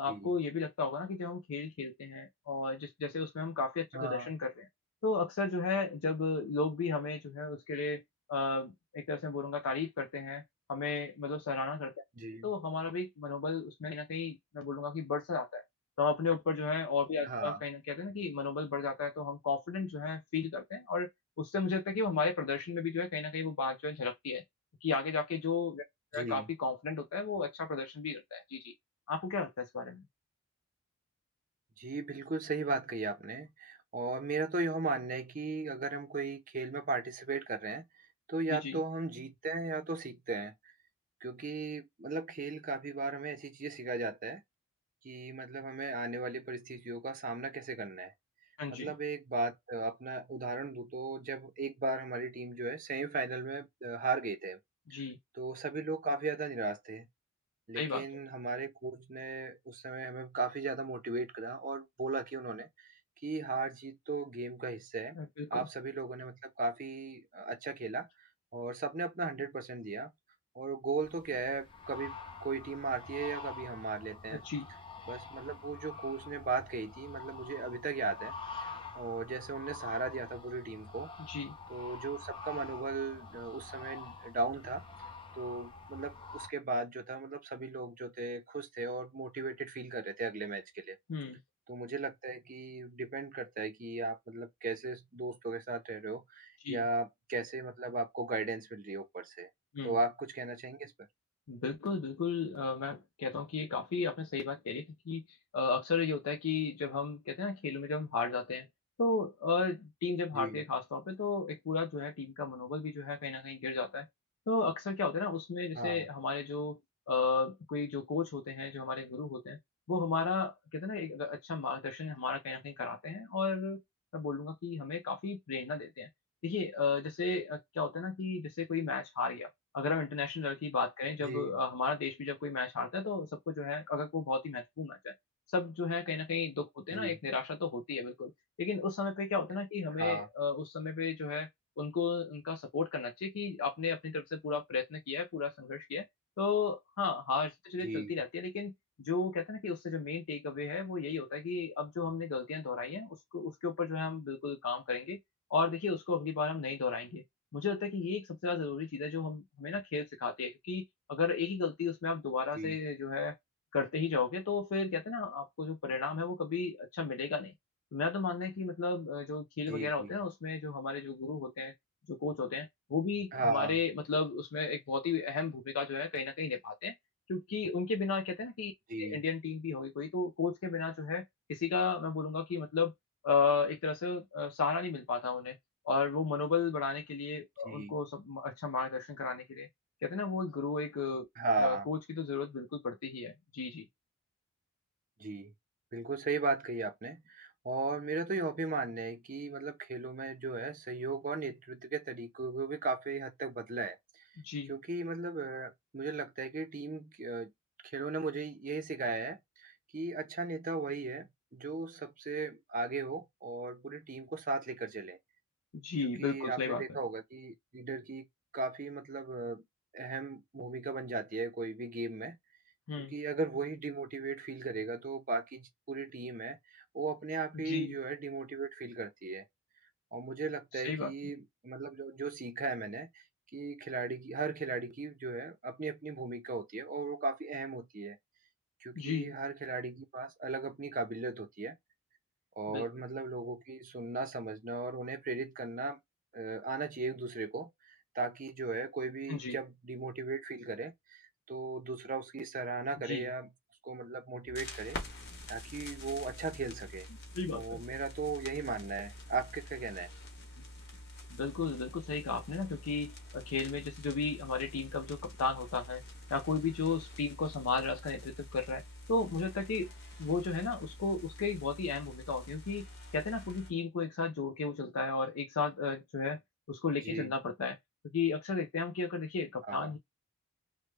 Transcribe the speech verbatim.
आपको जी। ये भी लगता होगा ना कि जब हम खेल खेलते हैं और जिस जैसे उसमें हम काफ़ी अच्छा हाँ। प्रदर्शन कर रहे हैं, तो अक्सर जो है जब लोग भी हमें जो है उसके लिए अ, एक तरह से मैं बोलूँगा तारीफ़ करते हैं, हमें मतलब सराहना करते हैं, जी। तो हमारा भी मनोबल उसमें कहीं न कहीं मैं बोलूँगा कि बढ़-सा जाता है। तो हम अपने ऊपर जो है और भी अच्छा हाँ। कहीं न कहते हैं ना कि मनोबल बढ़ जाता है, तो हम कॉन्फिडेंट जो है फ़ील करते हैं और उससे मुझे लगता है कि वो हमारे प्रदर्शन में भी जो है कहीं न कहीं वो बात जो है झलकती है, कि आगे जाके जो व्यक्ति जो है जी। काफ़ी कॉन्फिडेंट होता है, वो अच्छा प्रदर्शन भी करता है। जी, जी। आपको क्या लगता है इस बारे में? जी, बिल्कुल सही बात कही आपने और मेरा तो यह मानना है कि अगर हम कोई खेल में पार्टिसिपेट कर रहे हैं, तो जी, या तो जी। हम जीतते हैं या तो सीखते हैं। क्योंकि मतलब खेल काफ़ी बार हमें ऐसी चीज़ें सिखाया जाता है, कि मतलब हमें आने वाली परिस्थितियों का सामना कैसे करना है। हाँ जी। मतलब एक बात अपना उदाहरण दूँ तो जब एक बार हमारी टीम जो है सेमीफ़ाइनल में अ, हार गए थे, जी। तो सभी लोग काफ़ी ज़्यादा निराश थे। सही बात है। लेकिन हमारे कोच ने उस समय हमें काफ़ी ज़्यादा मोटिवेट करा और बोला कि उन्होंने कि हार-जीत तो गेम का हिस्सा है। अ, आप बिल्कुल। सभी लोगों ने मतलब काफ़ी अ, अच्छा खेला और सबने अपना हंड्रेड परसेंट दिया और गोल तो क्या है, कभी कोई टीम मारती है या कभी हम मार लेते अ, हैं। जी। बस मतलब वो जो कोच ने बात कही थी मतलब मुझे अभी तक याद है और जैसे उन्होंने सहारा दिया था पूरी टीम को, जी। तो जो सबका मनोबल अ, उस समय डाउन था, तो मतलब उसके बाद जो था मतलब सभी लोग जो थे खुश थे और मोटिवेटेड फ़ील कर रहे थे अगले मैच के लिए। हुँ। तो मुझे लगता है कि डिपेंड करता है कि आप मतलब कैसे दोस्तों के साथ रह रहे हो या जी। कैसे मतलब आपको गाइडेंस मिल रही है ऊपर से। तो हुँ। आप कुछ कहना चाहेंगे इस पर? बिल्कुल, बिल्कुल अ, मैं कहता हूँ कि ये काफ़ी आपने सही बात कही क्योंकि अ, अक्सर ये होता है कि जब हम कहते हैं ना खेलों में जब हम हार जाते हैं, तो अ, टीम जब हारती है जी। ख़ास तौर पे तो एक पूरा जो है टीम का मनोबल भी जो है कहीं न कहीं गिर जाता है। तो अक्सर क्या होता है ना उसमें जैसे हाँ। हमारे जो अ, कोई जो कोच होते हैं, जो हमारे गुरु होते हैं, वो हमारा कहते हैं ना एक अच्छा मार्गदर्शन हमारा कहीं न कहीं कराते हैं और मैं बोलूँगा कि हमें काफ़ी प्रेरणा देते हैं। देखिए अ, जैसे अ, क्या होता है ना कि जैसे कोई मैच हार गया, अगर हम इंटरनेशनल लेवल की बात करें जब जी। अ, हमारा देश भी जब कोई मैच हारता है तो सबको जो है अगर वो बहुत ही महत्वपूर्ण मैच है, सब जो है कहीं न कहीं दुःख होते हैं ना, एक जी। निराशा तो होती है बिल्कुल। लेकिन उस समय पे क्या होता है ना कि हमें हाँ। अ, उस समय पे जो है उनको उनका सपोर्ट करना चाहिए कि आपने अपनी तरफ से पूरा प्रयत्न किया है, पूरा संघर्ष किया है। तो हाँ, हार-जीत तो चलिए चलती जी। रहती है लेकिन जो कहते हैं ना कि उससे जो मेन टेक अवे है वो यही होता है कि अब जो हमने गलतियाँ दोहराई हैं उसको उसके ऊपर जो है हम बिल्कुल काम करेंगे और देखिए उसको अगली बार हम नहीं दोहराएँगे। मुझे लगता है कि ये एक सबसे ज़्यादा ज़रूरी चीज़ है जो हम हमें ना खेल सिखाती है क्योंकि अगर एक ही गलती उसमें आप दोबारा जी। से जो है करते ही जाओगे तो फिर कहते हैं ना आपको जो परिणाम है वो कभी अच्छा मिलेगा नहीं। मेरा तो मानना है कि मतलब अ, जो खेल जी, वग़ैरह होते जी। हैं ना उसमें जो हमारे जो गुरु होते हैं, जो कोच होते हैं, वो भी हमारे हाँ। मतलब उसमें एक बहुत ही अहम भूमिका जो है कहीं न कहीं निभाते हैं। क्योंकि उनके बिना कहते हैं ना कि जी। इंडियन टीम भी होगी कोई तो कोच के बिना जो है किसी का मैं बोलूँगा कि मतलब अ, एक तरह से अ, सहारा नहीं मिल पाता उन्हें और वो मनोबल बढ़ाने के लिए अ, जी। उनको सब अच्छा मार्गदर्शन कराने के लिए कहते हैं ना वो गुरु एक अ, हाँ। कोच की तो ज़रूरत बिल्कुल पड़ती ही है। जी, जी। जी, बिल्कुल सही बात कही आपने और मेरा तो यह भी मानना है कि मतलब खेलों में जो है सहयोग और नेतृत्व के तरीकों को भी काफ़ी हद तक बदला है। जी। क्योंकि मतलब अ, मुझे लगता है कि टीम क खेलों ने मुझे ये सिखाया है कि अच्छा नेता वही है जो सबसे आगे हो और पूरी टीम को साथ लेकर चले। जी, क्योंकि बिल्कुल सही आपने बात देखा है। होगा कि लीडर की काफ़ी मतलब अहम भूमिका बन जाती है कोई भी गेम में। हुँ। क्योंकि अगर वही डिमोटिवेट फ़ील करेगा तो बाकी ज पूरी टीम है, वो अपने आप ही जी। जो है डिमोटिवेट फ़ील करती है। और मुझे लगता है सही बात है। कि मतलब जो जो सीखा है मैंने कि खिलाड़ी की हर खिलाड़ी की जो है अपनी-अपनी भूमिका होती है और वो काफ़ी अहम होती है। क्योंकि जी। हर खिलाड़ी के पास अलग अपनी काबिलियत होती है और बिल्कुल। मतलब लोगों की सुनना, समझना और उन्हें प्रेरित करना अ, आना चाहिए एक-दूसरे को ताकि जो है कोई भी जी। जब डिमोटिवेट फ़ील करे, तो दूसरा उसकी सराहना करे जी। या उसको मतलब मोटिवेट करे ताकि वो अच्छा खेल सके। सही बात तो है। मेरा तो यही मानना है। आपका क्या कहना है? बिल्कुल, बिल्कुल सही कहा आपने ना क्योंकि अ, खेल में जैसे जो भी हमारी टीम का जो कप्तान होता है या कोई भी जो उस टीम को सँभाल रहा है, उसका नेतृत्व कर रहा है, तो मुझे लगता है कि वो जो है ना उसको उसकी एक बहुत ही अहम भूमिका होती है क्योंकि कहते हैं ना पूरी टीम को एक साथ जोड़ के वो चलता है और एक साथ अ, जो है उसको लेके जी। चलना पड़ता है। क्योंकि अक्सर देखते हैं हम कि अगर देखिए कप्तान हाँ।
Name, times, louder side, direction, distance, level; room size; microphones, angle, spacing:
voice 1, 0.0-4.6 5.0-8.0 8.3-10.4 10.7-11.9 12.4-15.6 16.0-21.1 21.4-24.4 24.8-25.8 26.1-28.7 29.1-30.0 38.5-38.8 48.6-48.9 54.9-55.2 57.7-58.0 65.2-65.6 74.3-74.7 81.2-81.6 91.1-91.4 96.6-96.8 99.7-100.0 101.5-108.7 109.0-114.1 114.5-116.8 117.1-119.6 119.9-123.8 124.1-126.1 126.4-129.5 129.7-135.1 135.5-138.3 138.6-141.5 141.8-146.0 146.4-148.7 149.0-155.2 155.5-157.2 157.5-160.8 161.1-163.3 163.7-167.5 167.9-171.7 172.1-176.9 177.3-178.7 179.0-181.2 181.5-182.9 183.2-185.6 185.8-189.7 190.0-191.3 191.6-193.9 204.4-204.7 215.7-216.8 222.9-223.1 227.5-228.0 230.7-231.1 239.0-239.3 242.7-242.9 249.3-249.6 253.0-253.3 257.3-257.8 261.3-266.0 266.3-268.8 269.1-269.9 270.2-272.8 273.1-276.4 276.7-277.8 278.1-280.0, left 4 dB, 85° left, 0.5 m, -34 dB
voice 2, 3.9-4.3 12.2-12.5 17.2-17.6 26.1-26.5 31.8-37.9 38.3-40.7 41.2-44.4 45.0-48.1 48.7-54.6 54.9-55.0 55.3-57.1 57.7-62.7 63.2-65.2 65.5-70.1 70.5-74.4 75.1-78.3 78.6-81.1 81.7-84.8 85.3-91.0 91.7-99.5 99.8-100.9 110.3-110.6 115.8-116.0 131.2-131.5 136.9-137.2 139.9-140.3 147.8-148.1 162.6-162.8 169.7-170.1 173.3-173.8 178.9-179.2 187.6-187.9 191.4-191.9 195.2-195.5 195.9-204.2 204.7-207.5 207.8-215.2 216.0-218.3 218.5-219.6 219.9-222.4 223.0-229.4 230.1-233.2 233.5-238.2 238.8-241.8 242.6-246.0 246.3-253.5 253.8-255.0 255.5-257.1 257.5-260.1 277.0-277.3 279.7-279.9, right 3 dB, 40° right, 0.6 m, -37 dB
sound 1, 71.0-86.5, left 4 dB, 20° left, 0.4 m, -47 dB
sound 2, 254.5-273.7, left 1 dB, 50° left, 1.0 m, -48 dB
3.2 x 2.1 x 3.2 m
head